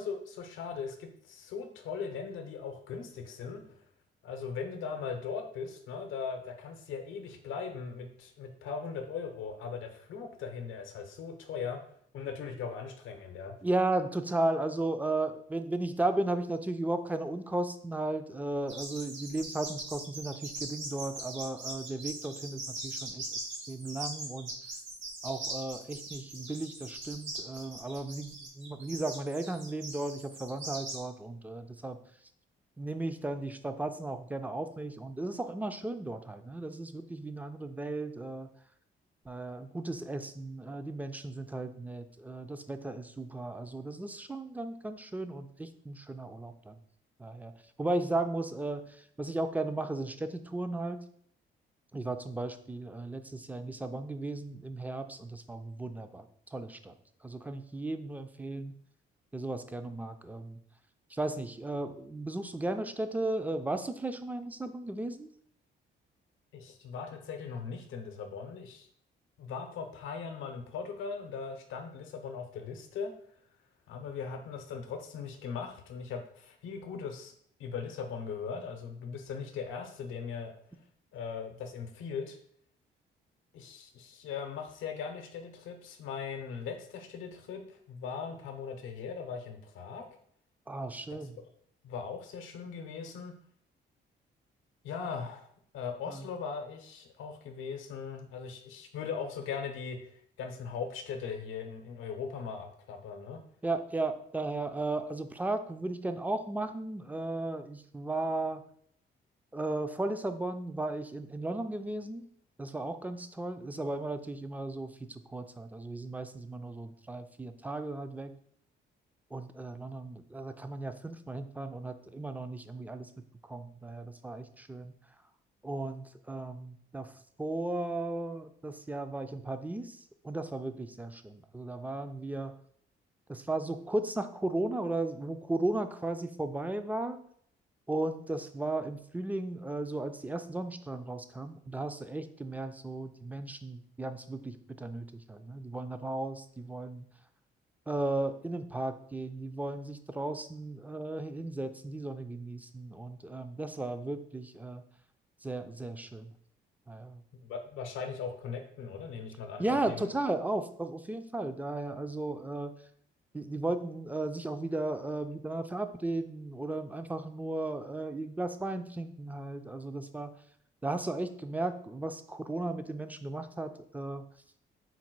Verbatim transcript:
so, so schade. Es gibt so tolle Länder, die auch günstig sind. Also wenn du da mal dort bist, ne, da, da kannst du ja ewig bleiben mit mit ein paar hundert Euro. Aber der Flug dahin, der ist halt so teuer und natürlich auch anstrengend, ja. Ja, total. Also äh, wenn, wenn ich da bin, habe ich natürlich überhaupt keine Unkosten halt. Äh, also die Lebenshaltungskosten sind natürlich gering dort, aber äh, der Weg dorthin ist natürlich schon echt extrem lang und auch äh, echt nicht billig, das stimmt. Äh, aber wie, wie gesagt, meine Eltern leben dort, ich habe Verwandte halt dort und äh, deshalb nehme ich dann die Strapazen auch gerne auf mich und es ist auch immer schön dort halt. Ne? Das ist wirklich wie eine andere Welt. Äh, Äh, gutes Essen, äh, die Menschen sind halt nett, äh, das Wetter ist super, also das ist schon ganz, ganz schön und echt ein schöner Urlaub dann. Daher. Wobei ich sagen muss, äh, was ich auch gerne mache, sind Städtetouren halt. Ich war zum Beispiel äh, letztes Jahr in Lissabon gewesen im Herbst und das war wunderbar, tolle Stadt. Also kann ich jedem nur empfehlen, der sowas gerne mag. Ähm, ich weiß nicht, äh, besuchst du gerne Städte? Äh, warst du vielleicht schon mal in Lissabon gewesen? Ich war tatsächlich noch nicht in Lissabon. Ich war vor ein paar Jahren mal in Portugal und da stand Lissabon auf der Liste, aber wir hatten das dann trotzdem nicht gemacht und ich habe viel Gutes über Lissabon gehört. Also du bist ja nicht der Erste, der mir äh, das empfiehlt. Ich, ich äh, mache sehr gerne Städtetrips. Mein letzter Städtetrip war ein paar Monate her, da war ich in Prag. Ah, schön. Das war war auch sehr schön gewesen. Ja, äh, Oslo war ich auch gewesen. Also ich, ich würde auch so gerne die ganzen Hauptstädte hier in, in Europa mal abklappern, ne? Ja, ja, daher, äh, also Prag würde ich gerne auch machen. Äh, ich war äh, vor Lissabon war ich in, in London gewesen. Das war auch ganz toll. Ist aber immer natürlich immer so viel zu kurz halt. Also wir sind meistens immer nur so drei, vier Tage halt weg. Und äh, London, da kann man ja fünfmal hinfahren und hat immer noch nicht irgendwie alles mitbekommen. Daher, das war echt schön. Und ähm, davor, das Jahr war ich in Paris und das war wirklich sehr schön. Also da waren wir, das war so kurz nach Corona oder wo Corona quasi vorbei war. Und das war im Frühling, äh, so als die ersten Sonnenstrahlen rauskamen. Und da hast du echt gemerkt, so die Menschen, die haben es wirklich bitter nötig halt, ne? Die wollen raus, die wollen äh, in den Park gehen, die wollen sich draußen äh, hinsetzen, die Sonne genießen. Und ähm, das war wirklich äh, sehr, sehr schön. Naja. Wa- Wahrscheinlich auch connecten, oder? Nehme ich mal an, mit Ja, dem. total, auf, auf, auf jeden Fall. Daher, also, äh, die, die wollten äh, sich auch wieder äh, miteinander verabreden oder einfach nur äh, ihr Glas Wein trinken halt. Also das war, da hast du echt gemerkt, was Corona mit den Menschen gemacht hat. Äh,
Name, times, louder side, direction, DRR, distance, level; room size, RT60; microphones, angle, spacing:
voice 1, 0.0-3.6 4.2-11.8 12.1-13.5 66.5-68.9 69.4-73.1 73.9-77.3 77.6-80.6 81.1-82.4 83.5-90.1 91.1-91.2 91.8-93.3 94.8-95.5 95.7-103.4 157.4-160.1, left 6 dB, 85° left, 6 dB, 0.7 m, -39 dB
voice 2, 13.6-24.5 25.2-32.0 32.8-38.5 39.3-46.8 47.2-47.5 47.8-51.0 51.9-56.9 57.2-58.7 59.3-60.6 61.1-65.3 90.7-91.4 96.1-96.2 103.6-108.6 109.5-112.2 112.6-118.3 119.3-123.1 123.5-124.9 125.6-127.1 127.4-130.0 130.2-132.5 133.3-137.2 137.9-147.1 147.9-154.8 155.4-156.3 156.9-157.2 159.6-162.8 163.3-170.3 170.8-174.2, right 2 dB, 10° right, 9 dB, 0.3 m, -35 dB
sound 1, 18.7-31.0, right 2 dB, 70° right, 1.6 m, -41 dB
4.0 x 2.2 x 4.4 m, 0.65 s
cardioid pair, 90°, 20 cm